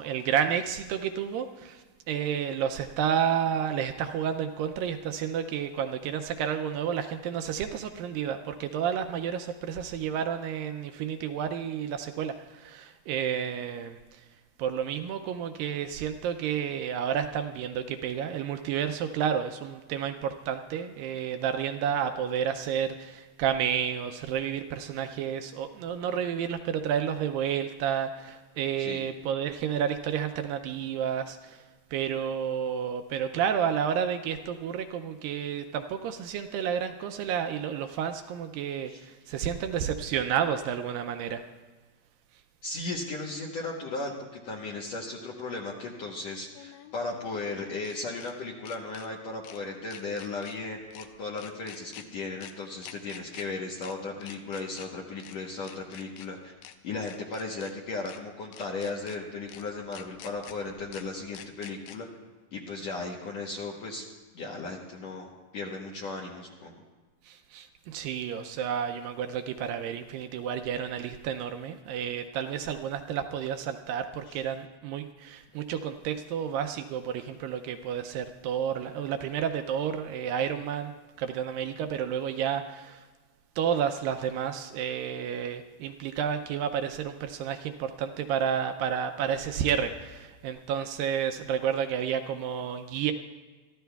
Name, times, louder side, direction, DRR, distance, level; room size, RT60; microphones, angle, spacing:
voice 1, 0.0-14.2 14.6-31.6 31.9-41.4 50.6-50.7 67.3-80.9 81.2-83.0 83.6-93.1, right 8 dB, 80° right, 7 dB, 2.1 m, -31 dB
voice 2, 42.6-56.6 56.8-62.1 62.5-64.0 64.3-66.8 74.2-74.4, left 3 dB, 70° left, -2 dB, 1.6 m, -36 dB
sound 1, 44.0-44.1 46.5-48.3 48.7-49.1 49.4-49.6 49.9-50.6 50.9-51.1 51.4-52.0 52.4-52.5 52.8-53.4 53.8-53.9 54.2-54.9 55.2-55.3 55.6-56.3 56.6-56.7 57.0-57.7 58.1-58.2 58.5-59.2 59.5-59.6 59.9-60.5 60.9-61.0 61.3-62.0, left 11 dB, 85° left, 2.5 m, -47 dB
24.5 x 14.0 x 2.3 m, 1.4 s
omnidirectional pair, 4.3 m